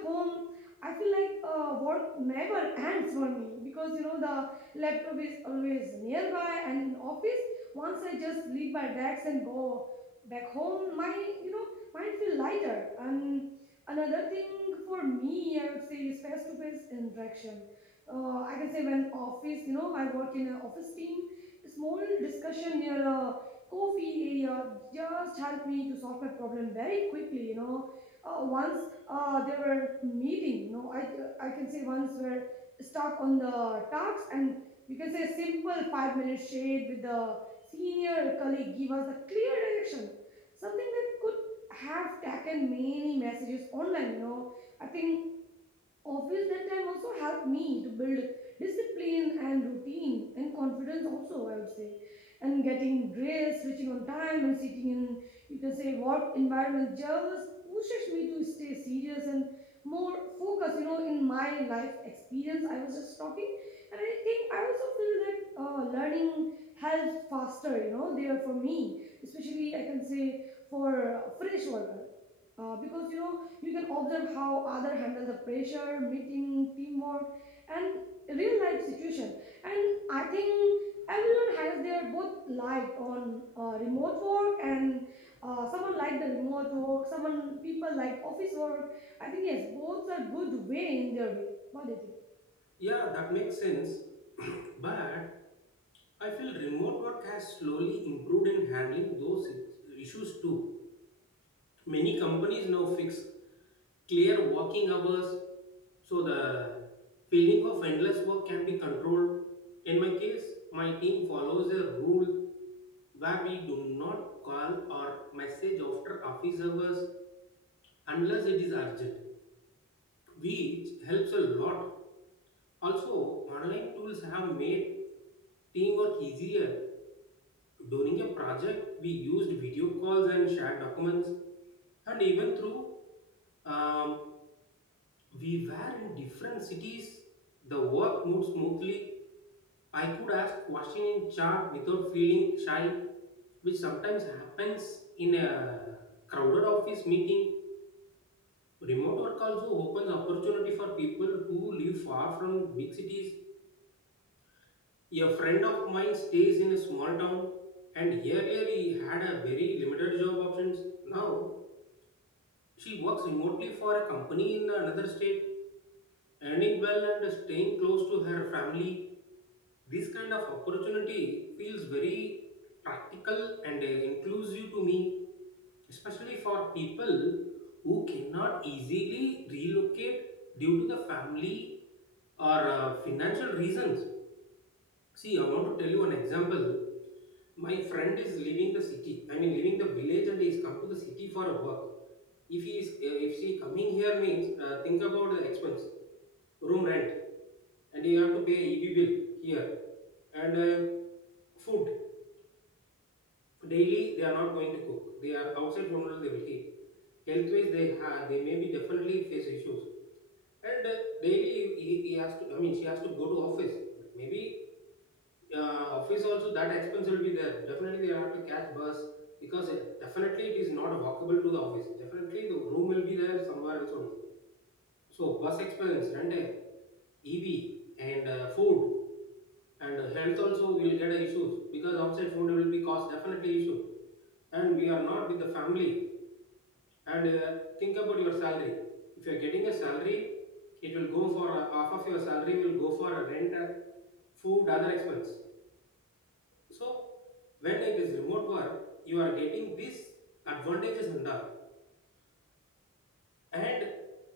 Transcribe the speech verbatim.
home, I feel like uh, work never ends for me, because you know the laptop is always nearby, and in office, once I just leave my desk and go back home, my you know mind feel lighter. And another thing for me, I would say, is face to face interaction. Uh, I can say when office, you know, I work in an office team. Small discussion near a coffee area just helped me to solve my problem very quickly. You know, uh, once uh, they were meeting, you know, I I can say once were stuck on the task, and you can say simple five minute shade with the senior colleague give us a clear direction, something that could have taken many messages online. You know, I think office that time also helped me to build discipline and routine and confidence also, I would say. And getting dressed, reaching on time, and sitting in, you can say, work environment just pushes me to stay serious and more focused. You know, in my life experience I was just talking, and I think I also feel that uh, learning helps faster, you know, there for me, especially I can say for fresh worker. Uh, because you know you can observe how other handle the pressure, meeting, teamwork, and real life situation. And I think everyone has their both light on uh, remote work, and uh, someone like the remote work, someone people like office work. I think yes, both are good way in their way. What do you think? Yeah, that makes sense. But I feel remote work has slowly improved in handling those issues too. Many companies now fix clear working hours, so the feeling of endless work can be controlled. In my case, my team follows a rule where we do not call or message after office hours unless it is urgent, which helps a lot. Also, online tools have made teamwork easier. During a project, we used video calls and shared documents, and even through um, we were in different cities, the work moved smoothly. I could ask question in chat without feeling shy, which sometimes happens in a crowded office meeting. Remote work also opens opportunity for people who live far from big cities. A friend of mine stays in a small town, and earlier he had a very limited job options. Now she works remotely for a company in another state, earning well and staying close to her family. This kind of opportunity feels very practical and uh, inclusive to me, especially for people who cannot easily relocate due to the family or uh, financial reasons. See, I want to tell you an example. My friend is leaving the city, I mean, leaving the village, and he is come to the city for a work. If he is, uh, if she coming here means, uh, think about the expense, room rent, and you have to pay E B bill here, and uh, food. Daily they are not going to cook. They are outside from home, they will eat. Health wise, they have, they may be definitely face issues. And uh, daily he, he has to, I mean, she has to go to office. Maybe uh, office also that expense will be there. Definitely they have to catch bus, because it, definitely it is not walkable to the office. Definitely the room will be there somewhere else only. So bus expense, rent, E B, and uh, food, and uh, health also will get issues, because outside food will be cost definitely issue, and we are not with the family. And uh, think about your salary. If you are getting a salary, it will go for uh, half of your salary will go for a rent, uh, food, other expense. So when it is remote work, you are getting this advantages and all. And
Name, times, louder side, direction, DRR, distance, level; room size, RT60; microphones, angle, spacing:
voice 1, 0.0-7.4 7.7-9.8 10.2-11.7 11.9-13.4 13.9-17.6 18.1-21.5 21.8-23.3 23.7-27.8 28.2-28.8 29.1-32.4 32.9-34.5 34.9-37.4 37.7-40.1 40.6-41.4 41.7-44.4 44.8-45.2 46.0-48.3 48.6-59.5 59.8-61.9 62.3-66.5 66.8-72.1 72.6-78.0 78.3-80.7 81.1-92.1, left 1 dB, 10° right, -3 dB, 1.9 m, -33 dB
voice 2, 92.8-94.0 94.4-95.3 96.2-99.6 99.9-100.6 101.9-103.2 104.1-105.3 106.1-106.8 107.3-109.3 109.8-112.3 113.1-117.0 118.1-119.1 120.4-121.9 122.8-124.9 125.7-126.8 127.8-131.3 132.1-132.9 133.6-134.2 135.3-137.2 137.6-139.1 139.9-143.0 143.6-146.0 146.3-147.5 148.8-153.3 155.1-157.5 157.9-161.5 162.8-165.4 166.4-169.0 169.9-172.3 172.8-175.1 175.9-177.4 177.8-180.2 180.5-181.7 182.4-184.0 185.2-186.8 187.6-191.8 192.5-195.8 196.6-197.1 197.9-199.2 199.4-199.7 200.3-200.9 201.6-201.9 203.6-206.6 207.3-209.8 210.6-213.7 214.1-214.5 215.5-219.0 219.4-224.1 225.2-226.6 227.2-227.7 228.0-228.9 229.8-233.8 234.5-236.0 237.1-238.8 239.2-240.3 240.8-243.7 244.4-245.3 246.7-247.0 247.6-248.8 249.0-250.0 250.4-251.5 253.5-253.9, equal, 60° left, 1 dB, 3.0 m, -31 dB
13.0 x 9.7 x 4.1 m, 0.97 s
head